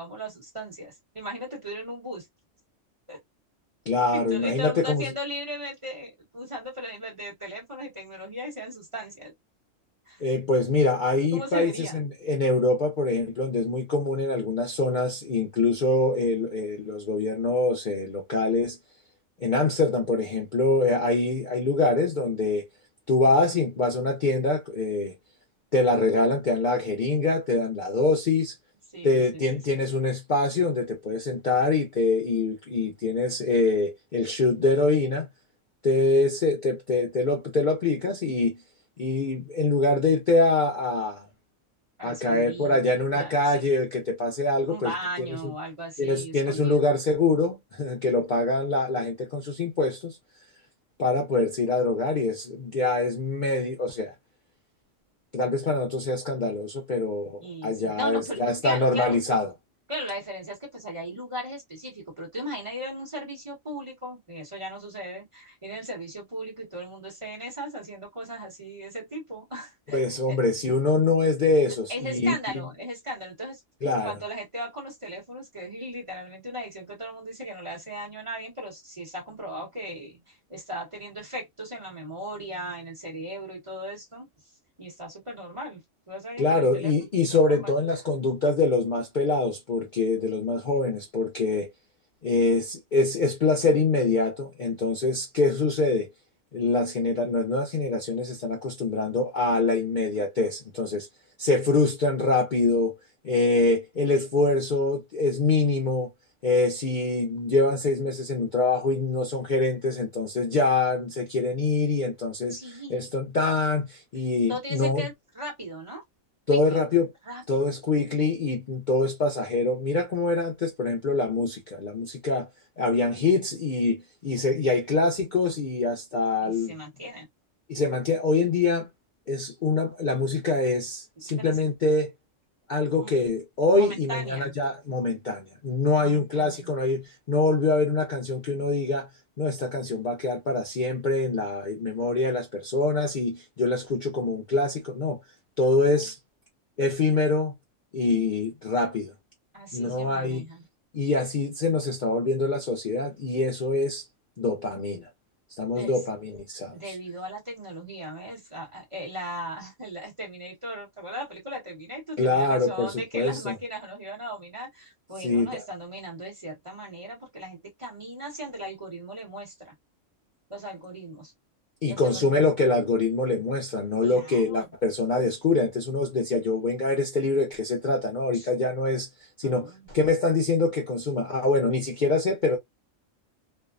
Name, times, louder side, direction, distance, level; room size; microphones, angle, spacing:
voice 1, 0.0-2.3 3.1-3.2 4.1-9.3 10.1-10.2 11.3-12.1 28.9-29.4 42.0-42.8 43.1-43.7 44.7-46.8 57.4-59.2 59.9-70.4 71.9-73.6 74.0-84.3 84.8-85.8 86.1-86.9 87.5-87.7 100.1-100.2 112.5-113.1 114.5-116.0 116.5-116.8 117.3-117.6 126.4-127.3 131.3-131.6 133.0-133.1 133.8-134.5 136.0-136.7 145.9-146.1 149.5-150.6 155.7-156.0 156.7-169.7 170.5-171.3 171.9-172.4 174.0-174.7 178.3-178.5 179.4-179.9, equal, 25° right, 1.2 m, -37 dB
voice 2, 3.9-5.1 10.2-18.8 19.4-22.7 23.1-25.1 25.7-28.5 29.0-35.3 35.8-38.6 39.0-41.2 42.0-44.9 46.0-50.2 51.0-54.1 55.3-59.5 69.9-72.4 73.8-74.1 86.4-91.7 92.2-96.1 96.5-101.1 101.4-102.9 103.2-106.1 106.4-115.1 116.5-117.1 117.5-122.5 122.8-126.7 127.7-128.9 129.3-132.1 132.7-139.1 139.4-145.2 145.6-146.2 146.8-147.5 147.9-149.1 149.7-150.4 150.9-154.0 154.4-155.1 155.5-156.8 162.2-163.5 165.2-165.6 171.8-179.1 179.4-182.6, left 3 dB, 50° left, 0.6 m, -24 dB
2.6 x 2.2 x 2.3 m
omnidirectional pair, 1.3 m